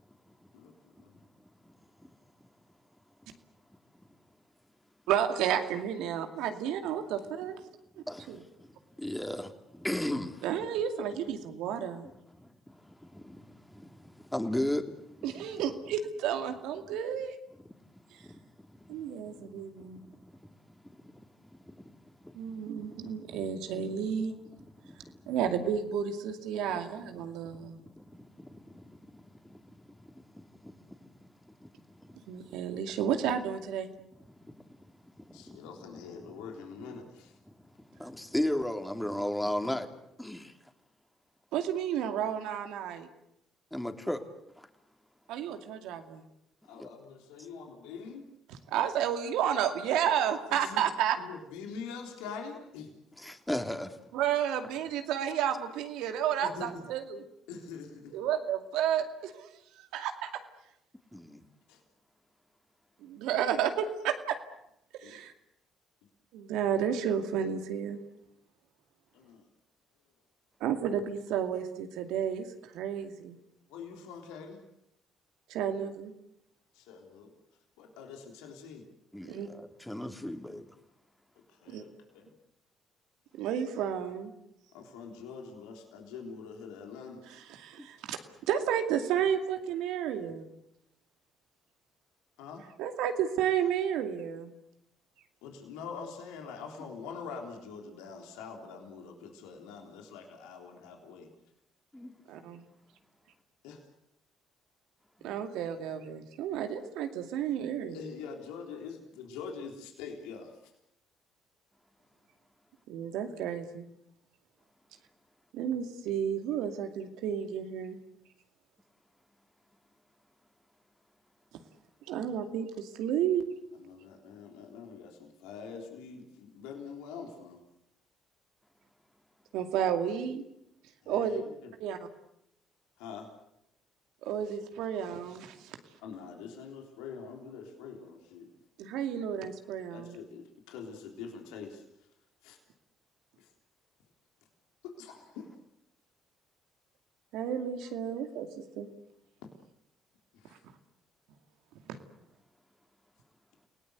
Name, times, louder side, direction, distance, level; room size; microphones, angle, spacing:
voice 1, 0.5-1.1 35.3-37.3 46.6-48.2 50.5-50.8 51.2-53.0 56.4-56.8 57.5-58.2 61.7-61.8 65.0-65.2 69.1-69.5 73.7-74.6 76.7-77.3 77.8-78.9 81.6-82.3 84.7-87.2 92.4-92.6 95.4-101.3 103.6-103.8 107.9-110.7 123.8-127.6 131.0-131.7 133.0-133.3 136.0-138.5 139.9-141.8 142.4-142.6 143.4-143.5 144.8-145.5 150.3-150.6, left 5 dB, 80° left, 3.7 m, -44 dB
voice 2, 5.1-7.6 8.3-8.4 10.4-12.1 15.2-17.4 18.1-18.2 18.9-20.0 22.3-24.3 25.3-27.8 32.3-33.9 41.5-43.1 45.3-46.2 48.5-51.2 54.1-57.2 58.1-60.3 63.0-64.4 65.0-65.3 66.3-68.0 70.6-73.4 75.5-76.1 79.2-79.5 81.7-81.8 83.4-84.3 87.3-88.2 88.5-90.5 92.8-94.5 102.3-102.6 105.2-108.0 112.9-113.8 115.5-118.0 122.1-123.4 129.5-130.4 131.1-131.4 131.8-132.0 134.2-135.8 138.8-140.2 147.3-148.9, right 9 dB, 75° right, 2.4 m, -32 dB
voice 3, 8.1-8.7 9.0-10.4 12.3-15.4 17.6-17.7 18.2-19.0 19.3-21.2 21.7-23.4 24.3-25.4 26.7-27.1 27.4-30.7 31.0-32.7 34.3-35.6 36.8-36.9 37.5-39.9 40.2-40.5 43.7-44.2 44.6-44.7 46.7-46.9 53.2-54.0 61.1-61.4 79.1-80.7 87.8-87.9 101.9-102.1 105.2-105.4, left 1 dB, 5° left, 3.2 m, -38 dB
30.0 x 18.5 x 8.1 m
hypercardioid pair, 55°, 0 cm